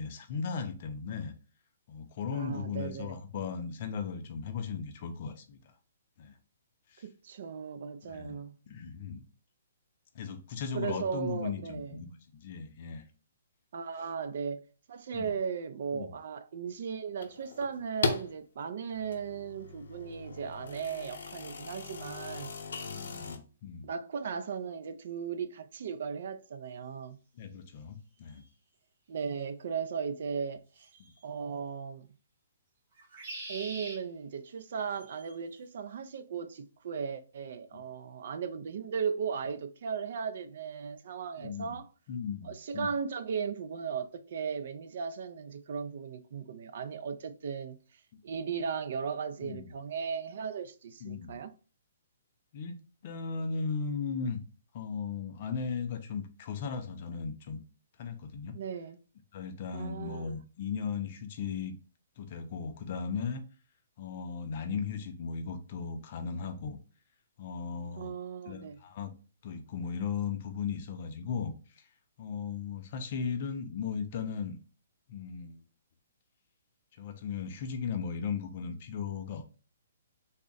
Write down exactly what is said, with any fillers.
예, 상당하기 때문에 어, 그런 아, 부분에서 네네. 한번 생각을 좀 해보시는 게 좋을 것 같습니다. 네, 그쵸, 네. 맞아요. 그래서 구체적으로 어떤 그래서, 부분이 좀 네. 궁금하신지, 예, 아, 네. 음, 사실 뭐, 음, 아, 임신이나 출산은 이제 많은 부분이 이제 아내의 역할이긴 하지만, 음, 음. 낳고 나서는 이제 둘이 같이 육아를 해야 되잖아요. 네, 그렇죠. 네, 네. 그래서 이제, 어, A님은 이제 출산, 아내분이 출산하시고 직후에, 어, 아내분도 힘들고 아이도 케어를 해야 되는 음, 상황에서, 어, 음, 음. 시간적인 부분을 어떻게 매니지 하셨는지 그런 부분이 궁금해요. 아니, 어쨌든 일이랑 여러 가지를 음. 병행해야 될 수도 음. 있으니까요. 일단은 어 아내가 좀 교사라서 저는 좀 편했거든요. 네. 그래서 일단 뭐 아, 이 년 휴직도 되고 그 다음에 어 난임 휴직 뭐 이것도 가능하고 어 어, 그다음 네. 방학도 있고 뭐 이런 부분이 있어가지고 어 사실은 뭐 일단은 음 저 같은 경우는 휴직이나 뭐 이런 부분은 필요가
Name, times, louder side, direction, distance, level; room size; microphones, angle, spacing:
voice 1, 0.0-1.3 1.9-5.6 6.2-6.3 6.9-7.0 8.0-8.4 8.7-9.2 10.1-13.0 15.1-15.3 15.9-16.1 22.9-23.9 27.4-28.4 31.0-31.1 37.7-37.8 41.4-41.8 42.1-42.9 49.4-49.7 51.0-51.4 52.5-54.4 54.7-57.6 58.0-58.6 59.3-61.8 62.2-63.4 64.0-66.8 67.4-68.1 68.5-69.1 69.4-71.8 72.2-74.6 75.1-75.6 77.0-79.4, left 6 dB, 35° left, 0.5 m, -37 dB
voice 2, 2.3-3.2 7.0-8.6 10.7-12.0 13.7-14.6 14.9-22.5 23.8-27.2 29.1-30.9 31.2-32.2 33.5-41.9 42.4-51.5 58.5-59.0 59.7-60.4 68.0-68.8, right 6 dB, 50° right, 0.4 m, -37 dB
sound 1, 17.2-18.3 18.9-23.4, left 4 dB, 85° left, 0.7 m, -38 dB
sound 2, 28.3-28.4 30.8-31.2 33.0-34.0 34.9-35.3, right 2 dB, 30° right, 1.2 m, -43 dB
3.5 x 2.1 x 3.9 m
hypercardioid pair, 170°, 0 cm